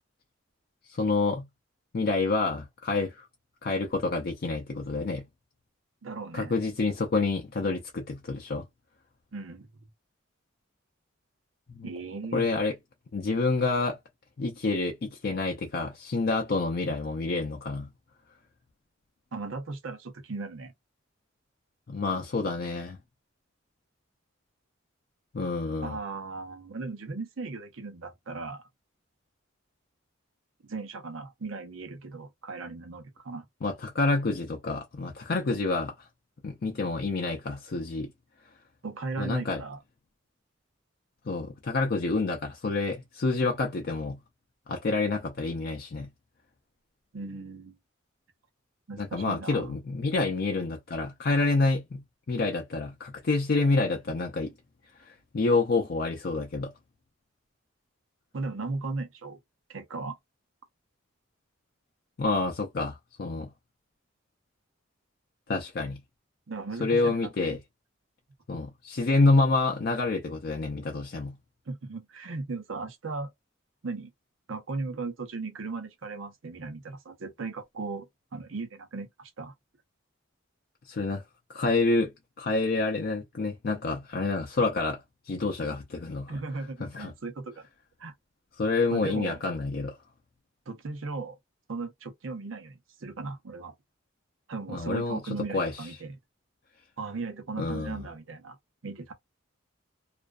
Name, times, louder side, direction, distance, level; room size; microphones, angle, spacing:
voice 1, 0.9-1.4 1.9-3.3 3.6-5.2 6.3-8.6 11.7-11.9 12.3-12.7 13.1-14.0 14.4-17.9 21.9-23.0 25.3-26.0 33.6-36.1 36.4-38.1 39.2-39.6 41.3-44.2 44.7-46.1 49.0-52.0 52.3-54.5 55.0-56.7 62.2-63.5 65.5-66.0 66.8-67.6 68.5-71.3 80.9-81.2 81.5-82.1 82.4-85.0 85.3-86.4 86.8-87.1 88.6-90.0 94.7-95.2 95.5-95.9 97.6-98.0, left 3 dB, 50° left, 0.5 m, -28 dB
voice 2, 6.0-6.5 9.3-9.7 11.8-12.4 19.3-20.7 25.8-28.7 30.6-33.5 38.8-39.8 47.1-47.7 48.9-49.7 58.3-59.4 59.7-60.2 66.5-67.6 71.7-73.3 73.8-74.1 74.5-79.5 86.3-87.7 88.0-88.1 88.9-89.4 90.7-91.4 91.7-93.7 94.5-96.2 97.0-98.6 98.8-99.1, right 3 dB, 80° right, 0.7 m, -37 dB
2.5 x 2.1 x 2.3 m
head